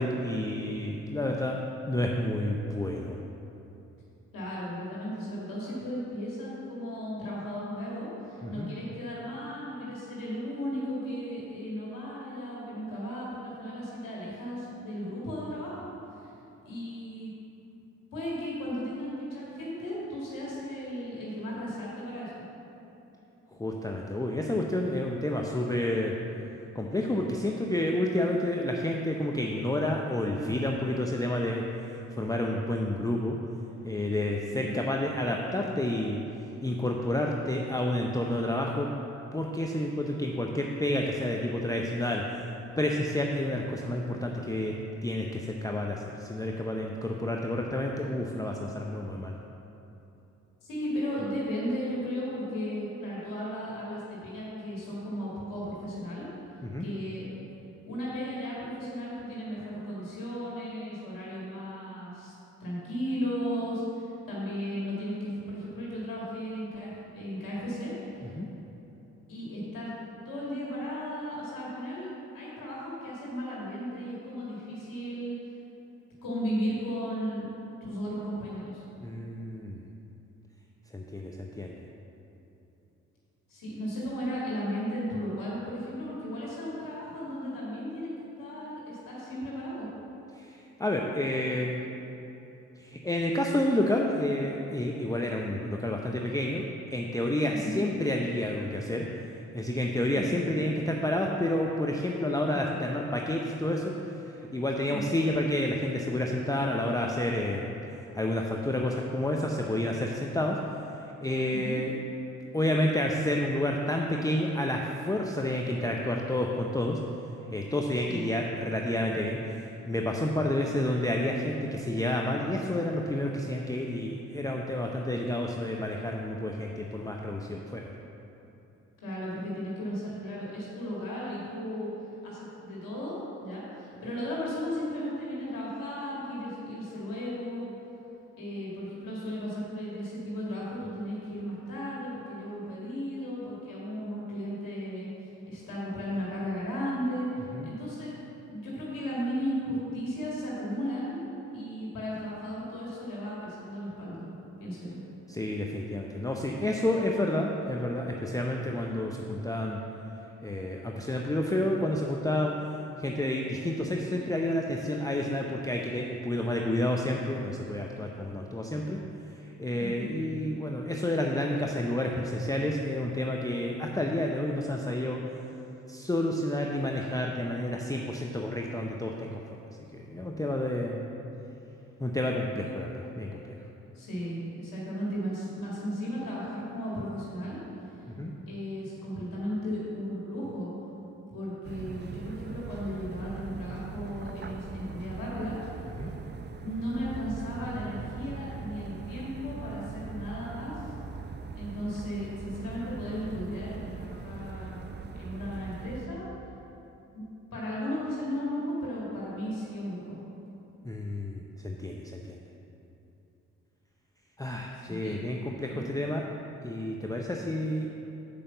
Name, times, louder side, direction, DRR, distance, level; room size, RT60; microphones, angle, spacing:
voice 1, 0.0-3.2 8.4-8.7 23.6-26.2 26.7-33.4 33.8-36.2 36.6-38.9 39.3-42.2 42.8-44.8 45.0-49.3 56.6-56.9 68.4-68.5 79.0-79.8 80.9-81.8 90.4-91.8 92.8-96.6 96.9-99.0 99.5-103.9 104.5-107.7 108.1-110.6 111.2-111.9 112.5-117.0 117.5-127.8 147.5-147.7 155.3-159.8 160.4-162.5 163.0-169.0 169.4-175.2 175.9-179.4 179.9-181.0 182.0-183.6 188.2-188.3 196.0-196.1 210.8-212.4 214.4-216.2 216.6-217.9, left 1 dB, 10° left, 0 dB, 0.7 m, -30 dB
voice 2, 4.3-15.9 16.1-16.3 16.7-17.3 18.1-22.4 34.5-34.8 50.7-56.3 56.8-57.3 57.9-62.3 62.6-68.3 69.3-69.9 70.3-75.3 76.2-77.5 77.8-78.8 83.5-88.1 88.4-89.9 97.5-97.8 100.1-100.4 102.5-102.7 104.9-105.1 111.5-111.8 118.1-118.3 129.0-131.9 132.2-137.7 138.4-148.1 148.5-151.3 151.5-154.2 154.6-155.0 169.8-170.1 183.9-187.6 188.5-190.7 191.3-195.8 196.6-200.8 201.5-206.3 207.1-207.2 207.5-210.2 214.7-215.2 215.7-215.8, equal, 75° left, -6 dB, 1.9 m, -35 dB
sound 1, 191.6-206.1, right 4 dB, 30° right, 0.6 m, -41 dB
6.8 x 5.1 x 6.9 m, 2.9 s
hypercardioid pair, 45°, 34 cm